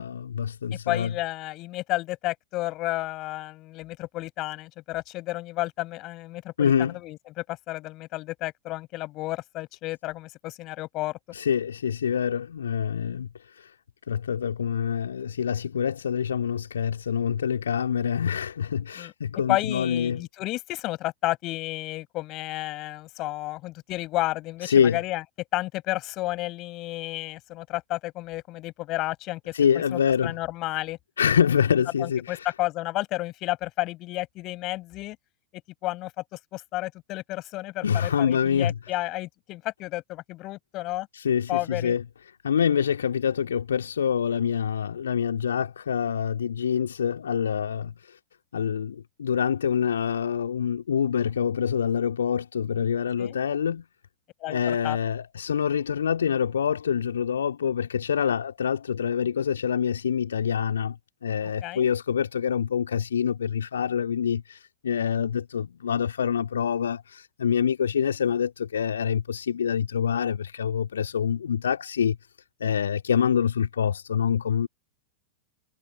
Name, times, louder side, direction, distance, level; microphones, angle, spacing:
voice 1, 0.0-1.1 6.6-7.0 11.3-13.3 13.6-13.7 14.1-20.2 24.6-25.0 29.5-30.3 31.2-32.5 37.8-38.7 41.1-42.0 42.4-48.2 48.5-53.8 54.5-61.0 61.2-72.2 72.6-74.7, left 8 dB, 70° left, 2.4 m, -26 dB
voice 2, 0.9-11.2 19.0-19.1 19.5-25.2 25.5-29.5 29.9-31.0 32.0-35.2 35.8-41.1 41.5-41.9 53.2-53.4 54.4-55.0 61.6-61.9, left 18 dB, 40° left, 6.4 m, -31 dB
figure-of-eight pair, 90°, 0 cm